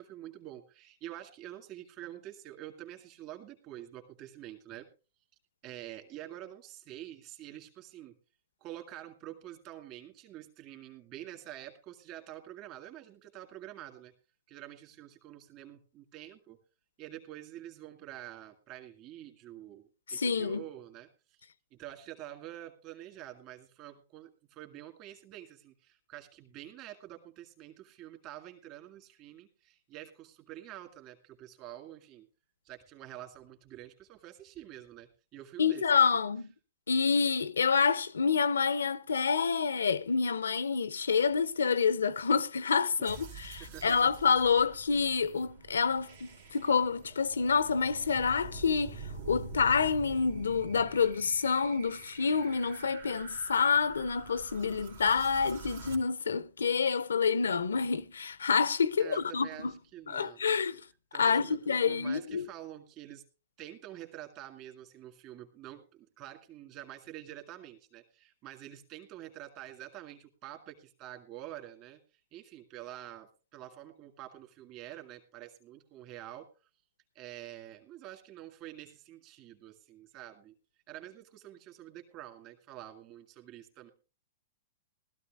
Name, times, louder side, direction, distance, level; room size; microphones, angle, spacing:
voice 1, 0.0-4.9 5.6-8.1 8.6-14.1 14.5-16.6 17.0-32.3 32.6-35.9 43.0-43.1 43.6-44.1 59.0-60.4 61.1-61.6 61.8-63.2 63.6-65.9 66.2-76.5 77.1-80.5 80.9-83.9, right 13 dB, 40° right, 2.1 m, -47 dB
voice 2, 20.1-20.6 35.6-36.5 36.9-49.0 49.2-59.7 60.1-60.8 61.1-62.5, left 5 dB, 80° left, 0.6 m, -28 dB
sound 1, 43.1-56.0, right 4 dB, 75° right, 1.9 m, -47 dB
19.5 x 13.0 x 2.4 m
hypercardioid pair, 115°, 0 cm